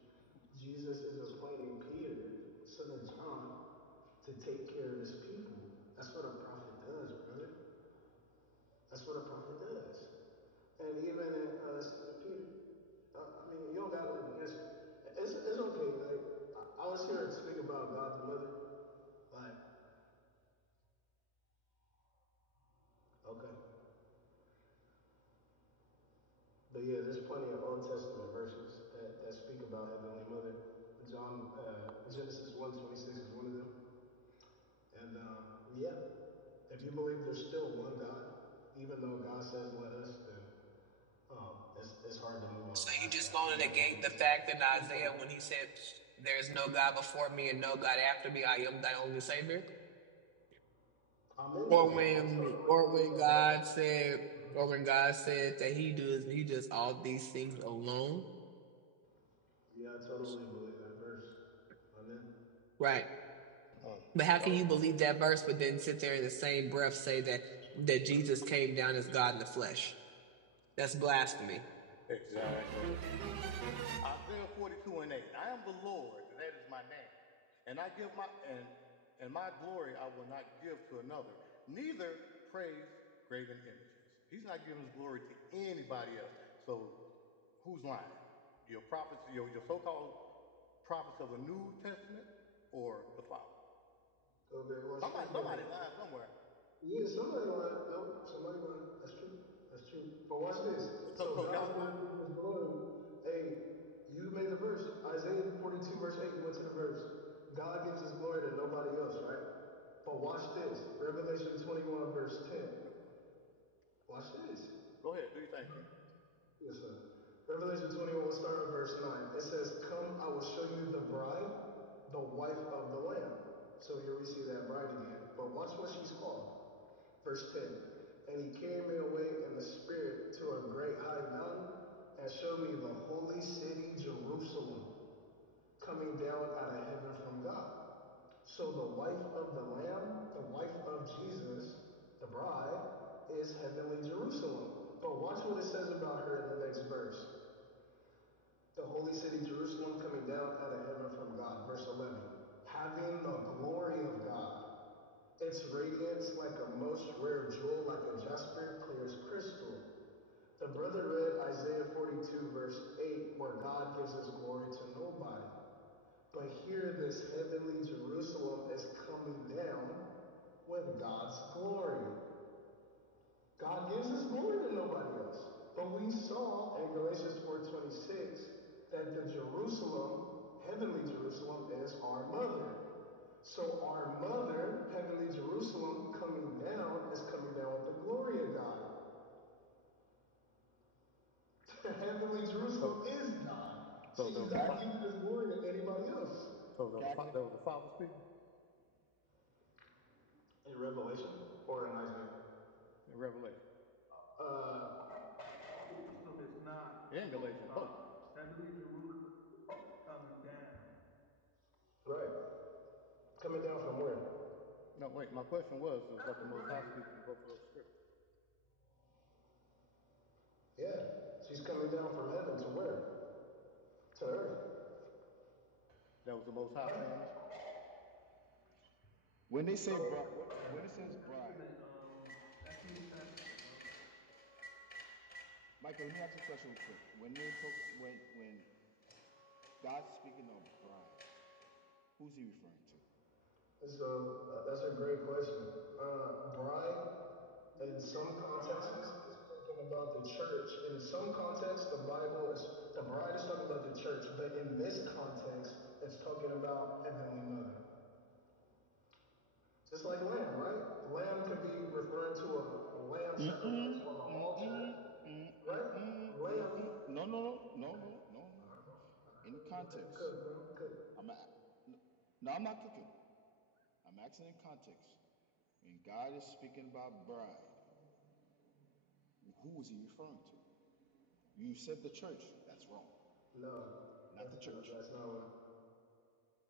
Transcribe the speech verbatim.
Jesus is appointing Peter, son of John, to take care of his people. That's what a prophet does, brother. That's what a prophet does. And even in uh, Second Peter, uh, I mean, you don't gotta let me answer. It's it's okay. Like I, I was here to speak about God the Mother. Like, okay, but yeah, there's plenty of Old Testament verses that that speak about Heavenly Mother. John uh, Genesis one twenty-six is one of them. And um, yeah, if you believe there's still one God, even though God says let us, then um, it's it's hard to move on So you past just that. going to Even if negate you the fact in Isaiah when he said, "There's no God before me and no God after me. I am thy only Savior." I'm in Or that. I'm when, talking. or I'm when talking about. God said, or when God said that He does, He does all these things alone. Yeah, I totally believe that verse. I'm in. Right. Um, But how can you believe that verse, but then sit there in the same breath say that that Jesus came down as God in the flesh? That's blasphemy. Exactly. Isaiah forty-two and eight. I am the Lord, that is my name, and I give my and and my glory I will not give to another, neither praise graven images. He's not giving his glory to anybody else. So who's lying? Your prophets, your your so-called prophets of the New Testament, or the Father? Okay, well, Somebody speaking somebody of, lying somewhere. yeah, somebody lying. Nope, somebody lying. That's true. That's true. But watch this. So, So so God y'all, I, didn't give his glory. Hey, you made the verse. Isaiah forty-two, verse eight. You went to the verse. God gives his glory to nobody else, right? But watch this. Revelation twenty-one, verse ten. Watch this. go ahead, do your thing, King. Yes, sir. Revelation twenty-one, we'll start at verse nine. It says, come, I will show you the bride, the wife of the Lamb. So here we see that bride again. But watch what she's called. Verse ten. And he carried me away in the spirit to a great high mountain and showed me the holy city, Jerusalem, coming down out of heaven from God. So the wife of the Lamb, the wife of Jesus, the bride, is heavenly Jerusalem. But watch what it says about her in the next verse. The holy city Jerusalem coming down out of heaven from God. Verse eleven. Having the glory of God. Its radiance like a most rare jewel, like a jasper, clear as crystal. The brother read Isaiah forty-two, verse eight, where God gives his glory to nobody. But here, this heavenly Jerusalem is coming down with God's glory. God gives his glory to nobody else. But we saw in Galatians four twenty-six that the Jerusalem, heavenly Jerusalem, is our mother. So our mother, heavenly Jerusalem, coming down is coming down with the glory of God. Heavenly So, Jerusalem is God. so So there he's was not giving his glory to anybody else. so there was, there was the Father speaking In Revelation or in Isaiah? in Revelation, Uh, Jerusalem is not in Galatians, both. God. Heavenly Jerusalem is coming down. right. Coming down from where? No, wait. My question was: was that the Most High speaking in both of those scriptures? Yeah. She's coming down from heaven to where? To earth. That was the Most High saying that. When they say bride, when it says bride, Um, that's New Testament, bro. Michael, let me ask you a question real quick. When they when when God's speaking of bride, who's he referring to? So uh, that's a great question. Uh, bride, in some contexts, is talking about the church. In some contexts, the Bible is the bride is talking about the church, but in this context, it's talking about Heavenly Mother. Just like lamb, right? Lamb could be referring to a, a lamb sacrifice Mm-mm, on the altar, mm-mm, mm-mm, right? mm-mm, Lamb. mm-mm. No, no, no, no, no, no, no. All right, bro. All right, In bro. You gotta context, cook, bro. Cook. I'm a, no, I'm not cooking. I'm asking in context. When God is speaking about bride, who is he referring to? You said the church. That's wrong. No, not the church. No, that's not what.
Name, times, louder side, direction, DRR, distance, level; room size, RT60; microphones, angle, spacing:
voice 1, 0.5-2.3 2.7-3.6 4.2-5.7 6.0-7.5 8.9-10.1 10.8-12.5 13.1-14.6 15.0-16.3 16.5-18.6 19.3-19.6 23.2-23.6 26.7-30.6 31.0-33.7 34.9-36.0 36.7-38.3 38.7-40.5 41.3-44.3 44.7-45.1 51.4-53.6 54.3-54.6 59.7-61.3 61.9-62.3 94.5-95.6 96.8-99.4 99.7-102.8 103.2-103.6 104.1-107.1 107.5-109.5 110.1-112.7 114.1-114.7 115.6-115.8 116.6-117.0 117.5-121.6 122.1-123.4 123.8-126.5 127.2-127.8 128.3-131.7 132.2-134.9 135.8-137.8 138.5-141.8 142.2-142.9 143.3-144.7 145.0-147.3 148.8-152.3 152.7-154.6 155.4-159.8 160.6-165.5 166.3-170.0 170.7-172.2 173.6-175.5 175.8-178.5 178.9-180.2 180.6-182.8 183.4-188.9 191.7-193.8 194.1-196.5 200.6-201.4 201.7-202.3 204.1-204.9 212.1-212.4 213.4-214.3 216.7-216.9 220.8-221.1 221.4-223.1 224.2-224.6 226.8-227.2 229.9-230.1 230.6-230.7 243.8-245.7 246.0-247.1 247.8-257.8 259.9-265.0 265.6-266.9 268.6-269.0 269.3-270.9 283.5-284.0 284.3-285.4, left 1 dB, 25° left, 1 dB, 4.2 m, -42 dB
voice 2, 42.7-49.6 51.7-54.2 54.5-58.3 62.8-63.1 64.1-67.4 67.7-69.9 70.8-71.6 72.4-74.1, right 9 dB, 85° right, 11 dB, 1.6 m, -34 dB
voice 3, 63.7-64.6 72.1-73.0 74.0-77.1 77.7-78.7 79.2-82.2 82.5-82.9 83.3-83.9 84.3-86.9 87.6-88.2 88.7-90.1 90.8-92.2 92.7-93.0 93.3-93.5 95.0-96.3 101.2-101.9 115.0-115.8 192.8-193.0 194.2-194.8 196.8-198.2 203.1-203.6 207.1-207.9 215.0-216.8 217.1-217.8 226.3-227.3, left 7 dB, 60° left, 7 dB, 1.3 m, -45 dB
voice 4, 197.0-197.3 200.3-200.4 225.9-226.1 229.5-231.6 235.8-238.6 239.8-241.2 242.2-243.0 263.4-265.0 265.2-268.8 269.4-270.3 271.2-271.5 271.9-272.0 272.4-273.1 274.0-275.2 275.8-278.3 278.6-278.9 279.4-281.2 281.5-283.2 284.3-284.9, right 5 dB, 55° right, 7 dB, 1.5 m, -47 dB
voice 5, 205.1-208.0 208.3-209.1 209.7-209.8 210.0-210.9 216.2-216.8 227.4-227.7 230.5-232.3 232.6-233.8 247.7-247.9 248.5-249.1, left 1 dB, 80° left, 1 dB, 5.7 m, -51 dB
sound 1, 232.0-235.5 235.9-236.9 237.3-237.9 238.6-238.7 239.0-241.8, equal, 5° left, 4.0 m, -53 dB
27.0 x 26.0 x 7.1 m, 2.5 s
omnidirectional pair, 1.8 m